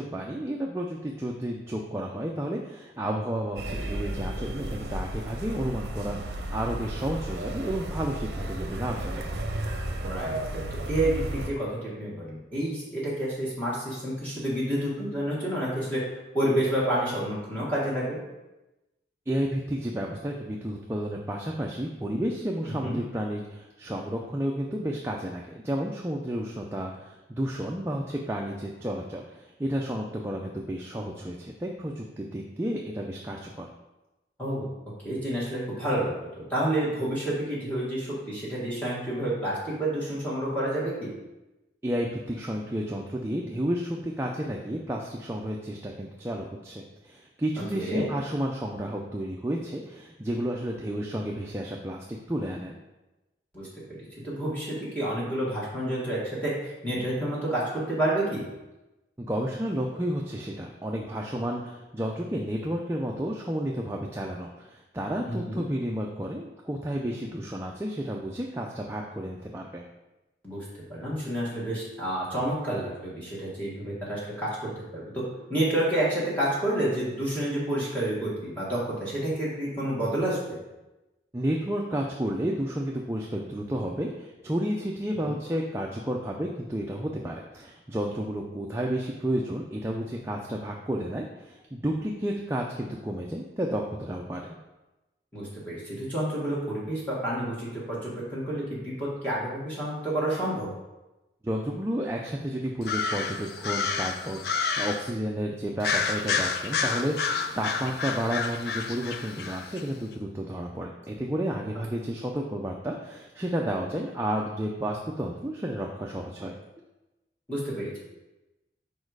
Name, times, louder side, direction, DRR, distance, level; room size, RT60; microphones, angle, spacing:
voice 1, 0.0-9.2 19.3-33.7 41.8-52.8 59.2-69.8 81.3-94.6 101.4-116.5, equal, 15° right, -1 dB, 0.4 m, -31 dB
Heathrow Bus Station, 3.6-11.5, right 1 dB, 65° right, 0.6 m, -33 dB
voice 2, 10.0-16.0 16.3-18.2 22.7-23.0 34.4-34.7 35.0-41.1 47.7-48.1 53.5-53.7 54.2-58.5 65.3-65.6 70.4-75.2 75.5-80.6 85.2-85.4 95.3-100.7 117.5-118.0, right 1 dB, 10° left, -8 dB, 1.5 m, -29 dB
sound 1, 102.8-105.1 105.8-109.8, left 5 dB, 65° left, 0.5 m, -29 dB
5.2 x 4.3 x 4.7 m, 1.0 s
head